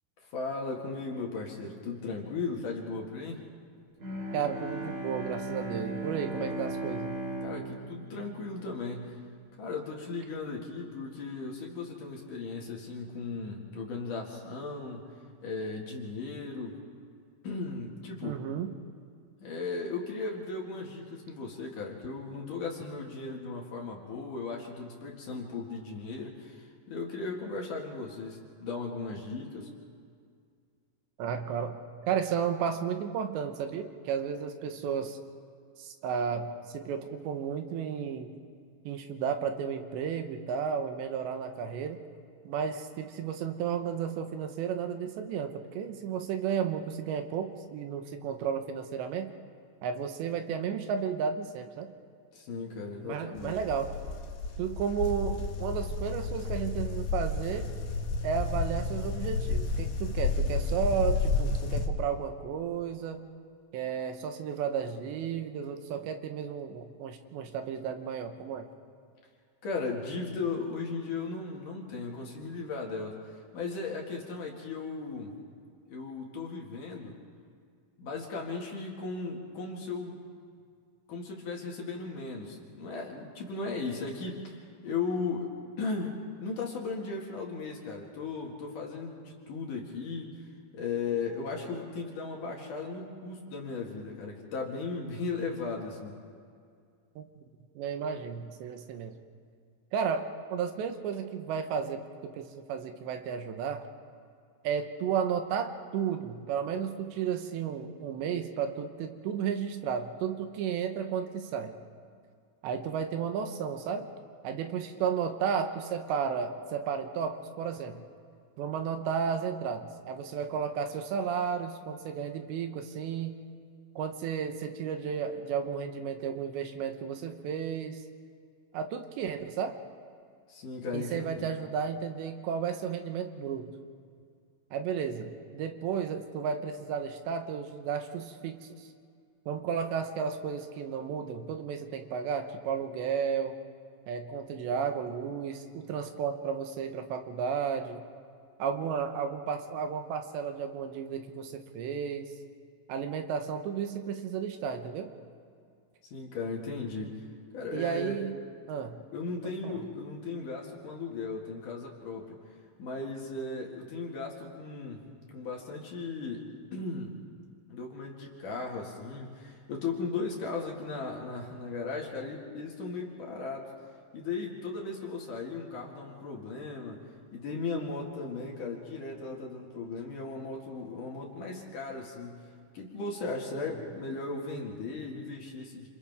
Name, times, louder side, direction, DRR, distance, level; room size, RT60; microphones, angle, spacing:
voice 1, 0.3-3.4 7.4-9.2 9.6-15.0 15.4-16.8 17.4-18.4 19.4-29.7 52.3-53.5 69.6-73.2 73.5-75.3 75.9-77.2 78.0-80.2 81.1-85.5 85.8-90.3 90.7-96.1 130.5-131.5 156.1-157.1 157.5-158.2 159.1-162.4 162.8-165.0 165.3-167.2 167.7-173.7 174.1-177.0 177.3-182.4 182.7-185.9, left 4 dB, 55° left, -1 dB, 3.0 m, -36 dB
Bowed string instrument, 4.0-9.3, right 1 dB, 40° right, 4.3 m, -37 dB
voice 2, 4.3-7.2 18.2-18.7 31.2-35.2 35.8-38.3 38.8-42.0 42.4-49.3 49.8-51.9 53.0-53.9 54.6-57.7 58.2-63.3 63.7-68.7 97.2-97.3 97.8-99.2 99.9-103.9 104.6-111.8 112.6-114.1 114.4-118.0 118.6-123.4 124.0-128.0 128.7-129.8 130.9-133.7 134.7-138.9 139.5-143.6 144.1-148.0 148.6-152.3 152.9-155.1 157.7-158.3 158.7-159.0 159.6-159.8, right 7 dB, 80° right, 6 dB, 3.2 m, -33 dB
sound 1, 53.4-61.9, left 3 dB, 70° left, 3.5 m, -31 dB
29.0 x 27.5 x 3.6 m, 2.2 s
omnidirectional pair, 5.2 m